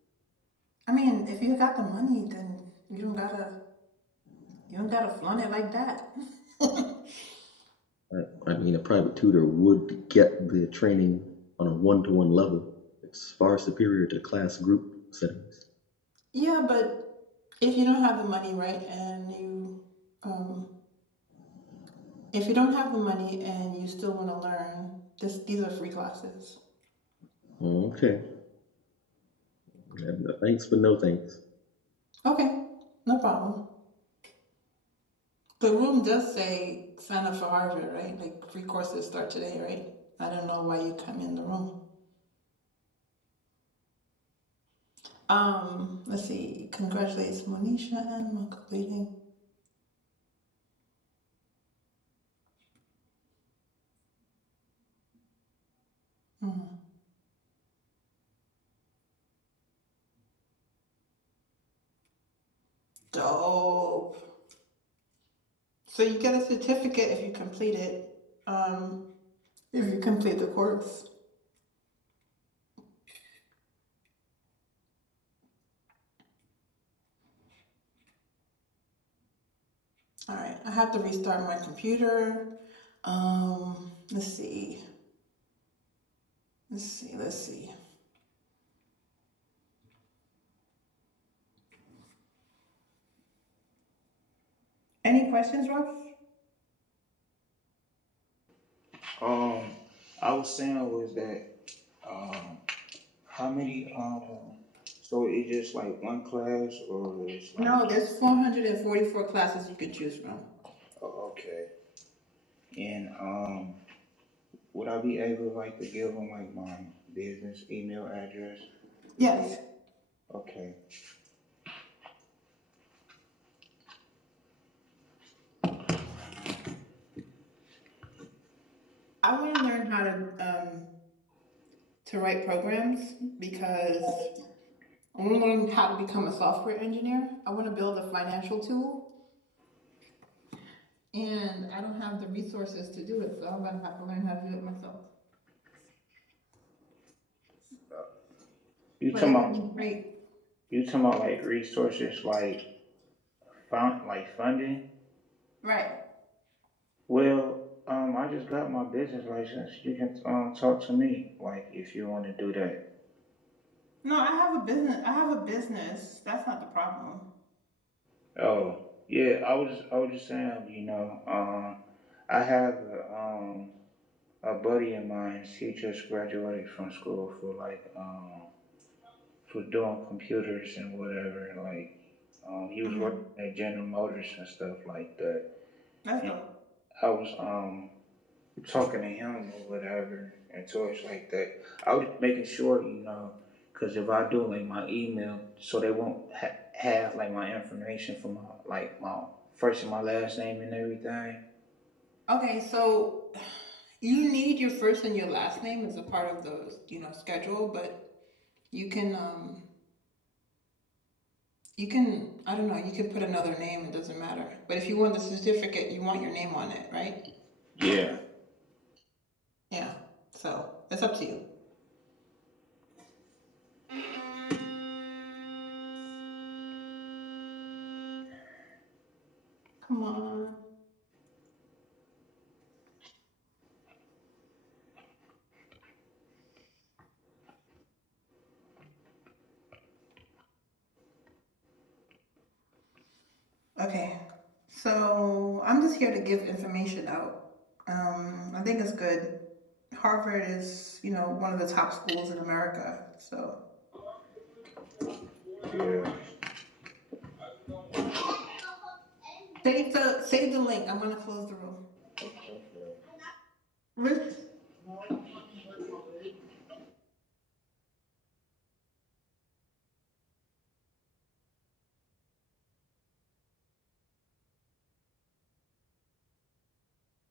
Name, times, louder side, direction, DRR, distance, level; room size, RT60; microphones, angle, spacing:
voice 1, 0.9-2.6 2.9-3.5 4.7-6.3 6.6-7.5 16.3-16.9 17.6-19.7 20.2-20.6 22.3-24.9 25.2-26.5 32.2-32.6 33.1-33.6 35.6-39.8 40.2-41.7 45.3-49.1 56.4-56.7 63.1-64.2 65.9-68.0 68.5-69.0 69.7-71.0 80.3-82.4 83.0-83.8 84.1-84.9 86.7-87.7 95.0-95.9 107.6-110.4 119.0-119.6 129.2-130.8 132.1-133.1 133.4-134.0 135.1-138.9 140.7-140.8 141.1-144.9 149.1-150.0 155.6-156.0 164.0-167.2 182.8-183.1 186.0-186.4 202.3-203.1 203.3-207.9 208.7-209.6 211.8-217.1 219.7-219.9 220.3-220.6 220.9-221.4 229.9-230.6 243.8-244.2 244.7-247.3 247.9-249.3 249.9-253.5 259.6-261.8 264.0-264.3, equal, 25° right, 0 dB, 2.9 m, -29 dB
voice 2, 8.1-11.2 11.6-12.6 13.1-14.8 15.1-15.4 21.7-21.8 22.1-22.3 27.6-28.4 29.9-31.2, left 6 dB, 35° left, 8 dB, 0.5 m, -24 dB
voice 3, 98.9-103.0 103.3-104.6 104.9-107.8 110.6-111.7 112.7-113.8 114.7-118.7 119.2-119.5 120.3-121.1 121.6-122.1 123.9-124.0 125.2-125.3 125.6-126.8 127.2-127.3 127.7-128.3 129.5-129.6 133.2-133.3 134.0-134.3 147.9-148.1 149.0-149.5 150.7-152.6 153.5-154.8 157.1-157.6 157.9-162.8 168.4-168.8 169.1-171.8 172.1-173.7 174.4-178.5 179.0-179.2 179.5-181.9 182.4-183.1 183.4-185.4 186.2-186.3 186.9-187.9 188.6-193.3 193.7-199.3 199.6-201.4 217.8-218.2 223.0-223.1 224.5-224.6 228.3-228.8 233.0-233.1 235.6-235.9 253.9-259.6 262.1-263.3 264.8-266.9, left 1 dB, 5° right, 1 dB, 0.9 m, -33 dB
Bowed string instrument, 223.9-228.4, right 4 dB, 80° right, 1.2 m, -40 dB
19.0 x 9.2 x 2.3 m, 0.81 s
cardioid pair, 60°, 38 cm